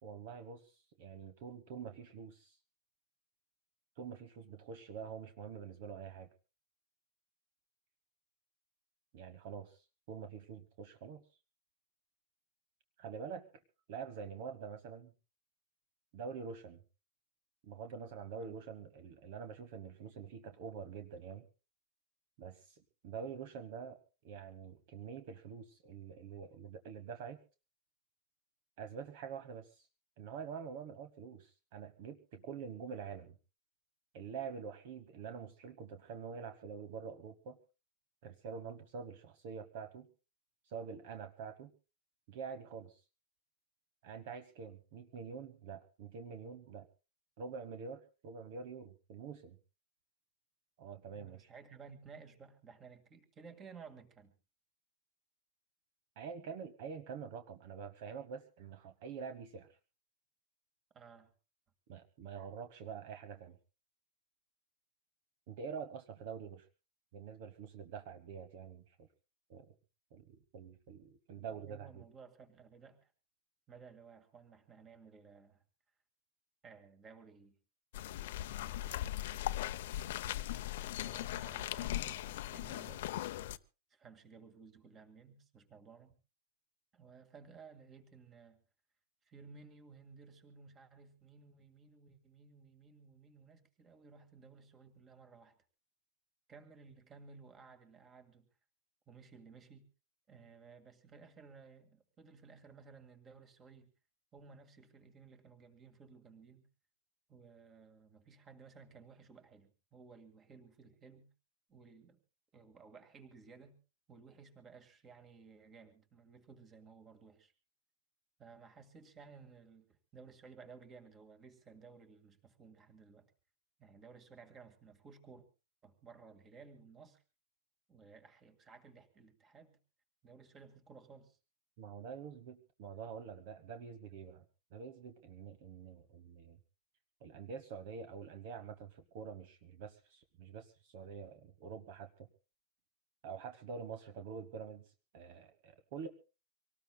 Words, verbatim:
والله بص، يعني طول طول ما في فلوس، طول ما في فلوس بتخش بقى، هو مش مهم بالنسبة له أي حاجة. يعني خلاص، طول ما في فلوس بتخش خلاص. خلي بالك لاعب زي نيمار ده مثلا، دوري روشن، بغض النظر عن دوري روشن ال- اللي أنا بشوف إن الفلوس اللي فيه كانت أوفر جدا يعني. بس دوري روشن ده يعني كمية الفلوس اللي, اللي, اللي اللي اتدفعت أثبتت حاجة واحدة بس، إن هو يا جماعة الموضوع من أول فلوس. أنا جبت كل نجوم العالم. اللاعب الوحيد اللي أنا مستحيل كنت أتخيل إن هو يلعب في دوري بره أوروبا، كريستيانو رونالدو، بسبب الشخصية بتاعته، بسبب الأنا بتاعته، جه عادي خالص. يعني أنت عايز كام؟ مية مليون؟ لا. ميتين مليون؟ لا. ربع مليار؟ ربع مليار يورو في الموسم. أه تمام ده ماشي. ساعتها بقى نتناقش بقى، ده احنا نك- كده كده نقعد نتكلم. أيا كان ال- أيا كان الرقم، أنا بفهمك بس إن خ- أي لاعب ليه سعر. اه. ما, ما يغركش بقى أي حاجة تانية. أنت إيه رأيك أصلا في دوري روسيا بالنسبة للفلوس اللي اتدفعت ديت، يعني في في في في في في الدوري ده هو تحديدا؟ الموضوع فجأة بدأ بدأ اللي هو يا اخوانا احنا هنعمل آه، دوري متفهمش جابوا الفلوس دي كلها منين، بس مش موضوعنا. وفجأة لقيت إن فيرمينيو وهندرسون ومش عارف مين ويمين ويمين ويمين ويمين وناس كتير قوي راحت الدوري السعودي كلها مرة واحدة. كمل اللي كمل وقعد اللي قعد ومشي اللي مشي. آه، بس في الآخر آه، فضل في الآخر مثلا إن الدوري السعودي هما نفس الفرقتين اللي كانوا جامدين فضلوا جامدين. ومفيش حد مثلا كان وحش وبقى حلو، هو الحلو فضل حلو وال... أو بقى حلو بزيادة، والوحش ما بقاش يعني جامد، فضل زي ما هو برضه وحش. فما حسيتش يعني إن الدوري السعودي بقى دوري جامد، هو لسه الدوري اللي مش مفهوم لحد دلوقتي. يعني الدوري السعودي على فكرة مف- مفهوش كورة بره الهلال والنصر وأح- وساعات الاحت- الاتحاد. الدوري السعودي مفهوش كورة خالص. ما هو ده يثبت، ما هو ده هقول لك، ده ده بيثبت ايه بقى؟ ده بيثبت ان ان ان الانديه السعوديه او الانديه عامه في الكوره، مش مش بس في الس- مش بس في السعوديه، يعني في اوروبا حتى، او حتى في دوري مصر، تجربه بيراميدز، آه، آه، كل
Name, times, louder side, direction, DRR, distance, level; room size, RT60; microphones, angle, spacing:
voice 1, 0.0-2.6 4.0-6.3 9.1-11.2 13.0-13.4 13.9-15.1 16.1-16.8 17.6-21.5 22.4-24.0 24.2-27.4 28.8-29.9 30.2-33.3 34.1-37.6 38.2-40.1 40.7-41.7 42.3-43.0 44.0-46.9 47.4-49.6 50.8-51.4 56.2-59.7 61.9-63.6 65.5-66.7 67.1-69.1 69.5-69.7 70.1-72.0 131.8-134.4 134.7-136.6 137.2-142.3 143.2-146.1, right 6 dB, 50° right, 9 dB, 1.2 m, -46 dB
voice 2, 51.1-54.3 60.9-61.3 71.4-73.1 73.7-75.6 76.6-77.6 78.6-79.3 81.0-83.1 83.9-86.2 86.9-88.6 89.2-95.6 96.5-98.5 99.1-99.9 100.3-103.9 104.3-106.7 107.3-111.3 111.7-112.2 112.5-113.8 114.1-117.5 118.4-123.3 123.8-125.5 125.8-127.2 127.9-129.8 130.2-131.4, right 5 dB, 20° right, 9 dB, 1.9 m, -57 dB
sound 1, 77.9-83.6, left 13 dB, 65° left, 0.7 m, -39 dB
25.5 x 18.5 x 2.3 m, 0.32 s
supercardioid pair, 170°, 0 cm